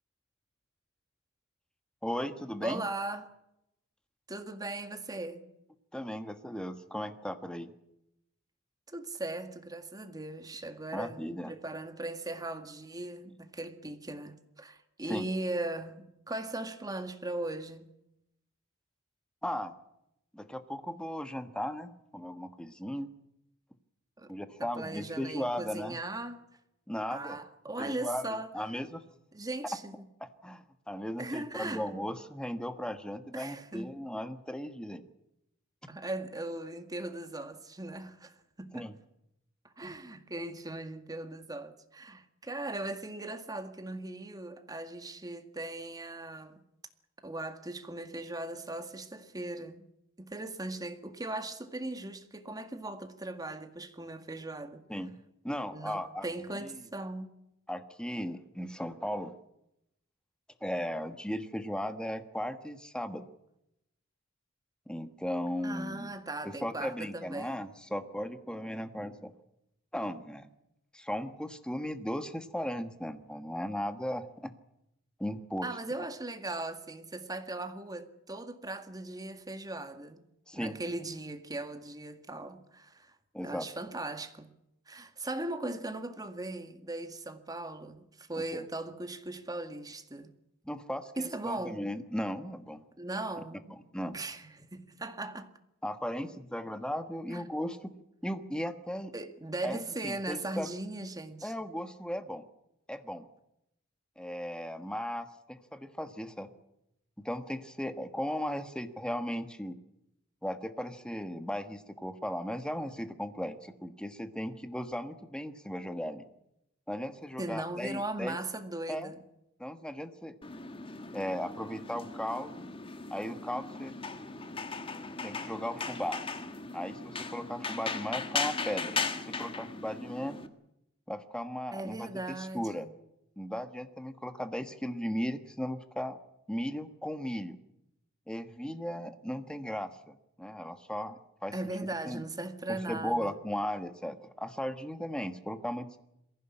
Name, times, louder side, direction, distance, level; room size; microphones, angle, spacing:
voice 1, 2.0-2.8 5.9-7.7 10.9-11.5 15.1-15.3 19.4-19.8 20.3-23.1 24.3-26.0 26.9-27.4 27.8-28.2 28.5-29.0 30.2-35.0 38.7-38.9 54.9-55.1 55.4-56.3 56.6-56.8 57.7-59.3 60.6-63.3 64.9-66.1 66.6-69.3 69.9-70.5 70.9-74.5 75.2-75.7 80.5-80.8 83.3-83.6 88.5-88.6 90.6-92.8 93.9-94.1 95.8-97.8 98.2-99.1 99.6-100.7 101.4-102.4 102.9-103.3 104.2-106.5 107.2-109.8 110.4-116.2 116.9-118.4 118.9-119.1 119.6-120.4 121.1-122.7 123.1-123.9 125.2-126.2 126.7-130.4 131.1-132.9 133.4-136.2 136.5-137.6 138.3-141.5 142.0-142.2 142.7-146.0, equal, 5° left, 1.4 m, -36 dB
voice 2, 2.6-3.3 4.3-5.5 8.9-17.9 24.2-24.3 24.6-26.4 27.1-28.5 29.3-30.0 31.2-31.9 33.3-33.9 35.9-38.9 39.8-46.6 47.2-49.8 50.2-54.8 55.7-57.3 65.6-67.6 75.6-80.2 80.5-83.2 83.4-84.5 84.9-90.3 91.2-91.9 93.0-93.7 94.1-95.5 97.3-97.5 99.1-101.5 117.4-119.2 131.7-132.9 141.5-143.4, right 2 dB, 20° right, 1.9 m, -38 dB
sound 1, 120.4-130.5, left 4 dB, 25° left, 1.6 m, -37 dB
22.5 x 16.0 x 9.9 m
head